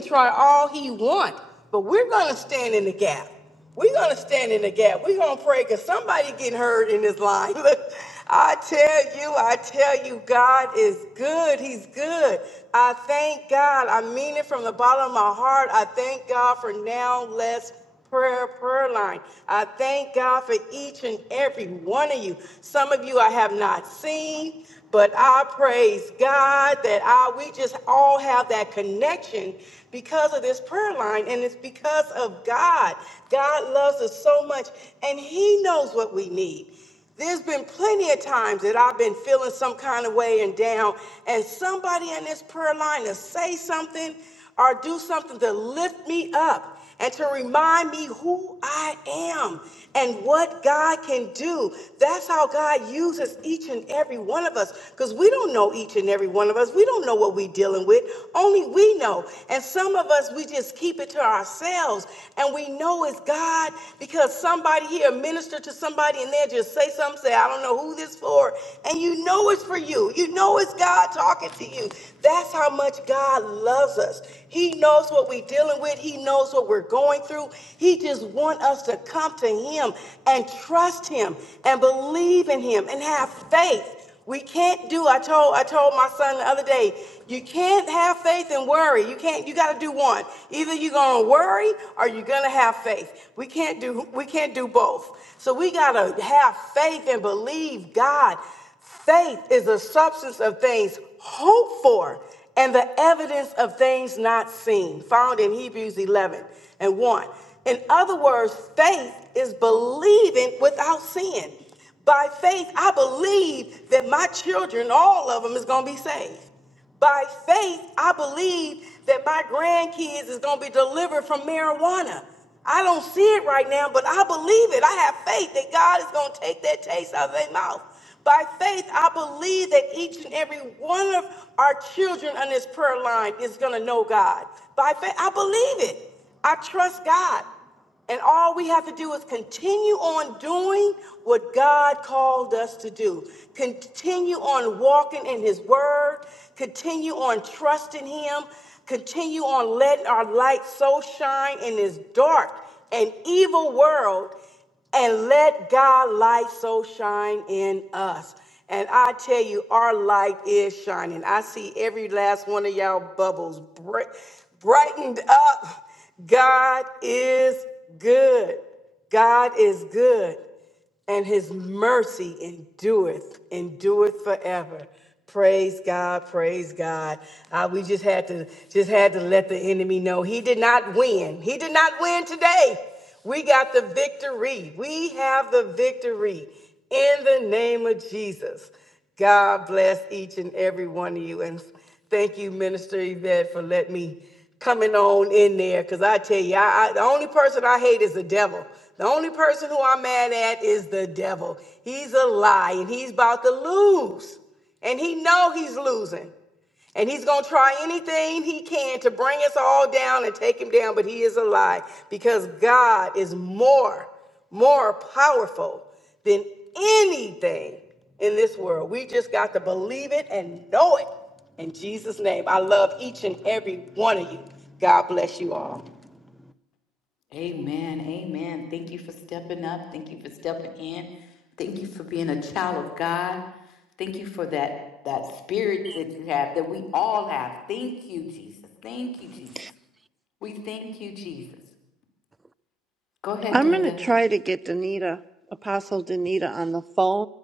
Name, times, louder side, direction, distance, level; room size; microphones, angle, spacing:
voice 1, 0.0-1.3 1.7-3.2 3.8-12.4 12.7-17.6 18.1-19.2 19.5-22.4 22.7-24.5 24.9-29.5 29.9-31.5 31.8-34.6 35.0-36.6 37.2-44.1 44.6-46.6 47.0-49.6 49.9-74.2 74.5-81.4 81.6-83.8 84.3-86.9 87.3-90.2 90.5-93.1 93.4-95.0 95.4-98.4 98.9-100.9 101.2-102.2 102.6-106.4 106.8-107.3 107.6-109.1 109.3-111.5 112.1-113.6 113.9-116.4 117.0-118.7 119.1-122.2 122.6-127.8 128.3-131.2 131.6-134.4 134.8-135.9 136.4-137.4 138.1-140.9 141.2-143.2 143.6-146.2 146.6-148.5 148.9-152.5 152.9-154.3 154.9-158.2 158.7-164.0 164.6-165.8 166.2-167.5 168.0-168.6 169.1-170.4 171.1-173.2 173.5-174.8 175.3-177.2 177.5-178.5 178.7-182.8 183.2-186.4 186.9-188.6 189.2-191.6 192.1-194.1 194.6-198.6 199.0-201.5 201.9-204.3 204.8-206.3 206.9-214.0 214.5-215.8 216.2-216.4 216.7-217.8 218.2-221.0 221.6-224.4 224.8-225.8, equal, ahead, 1.4 m, -21 dB
voice 2, 227.3-233.4 234.0-234.7 235.0-238.6 238.8-239.5 240.4-241.5 243.2-244.0, left 7 dB, 50° left, 3.7 m, -30 dB
voice 3, 243.5-245.2 245.6-247.3, right 3 dB, 15° right, 0.7 m, -24 dB
23.5 x 16.5 x 6.9 m
hypercardioid pair, 75°, 0 cm